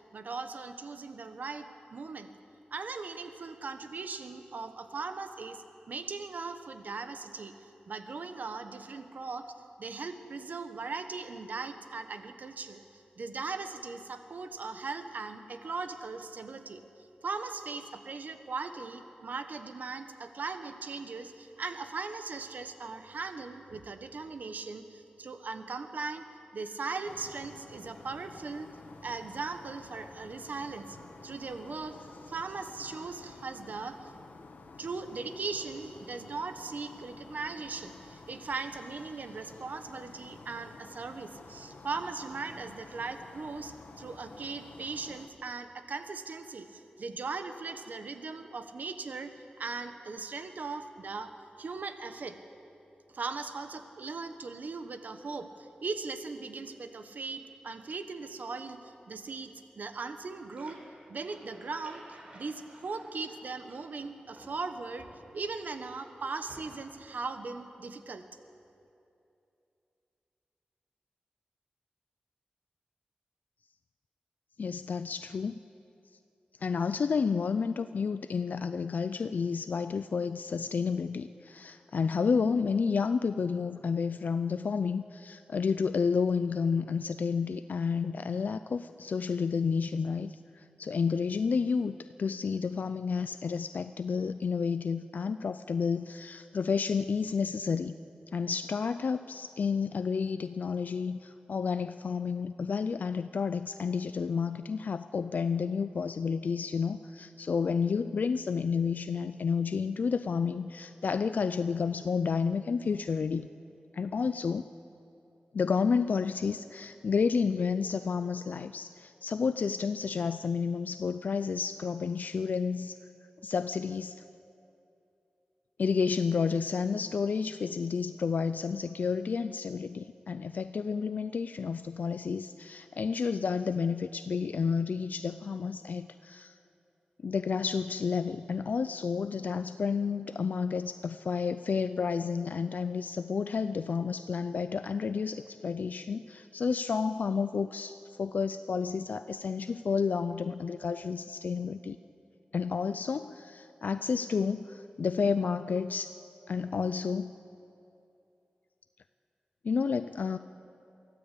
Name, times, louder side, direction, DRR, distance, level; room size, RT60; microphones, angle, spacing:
voice 1, 0.1-1.6 1.9-2.3 2.7-7.5 7.9-9.5 9.8-12.8 13.2-16.8 17.2-26.2 26.5-28.7 29.0-31.0 31.2-32.0 32.3-34.1 34.8-51.3 51.6-52.4 53.1-60.8 61.1-62.0 62.3-65.1 65.3-68.2, right 4 dB, 65° right, 8 dB, 1.2 m, -39 dB
sound 1, 27.0-45.3, left 3 dB, 80° left, 1.8 m, -51 dB
sound 2, 60.2-64.0 64.3-65.7 66.5-67.0, right 1 dB, 40° right, 4.3 m, -54 dB
voice 2, 74.6-75.6 76.6-98.0 98.3-113.5 113.9-114.7 115.5-123.0 123.4-124.2 125.8-136.5 137.2-152.0 152.5-156.1 156.5-157.3 159.6-160.4, left 5 dB, 65° left, 11 dB, 0.4 m, -31 dB
24.0 x 15.5 x 8.4 m, 2.7 s
wide cardioid pair, 130°, 3 cm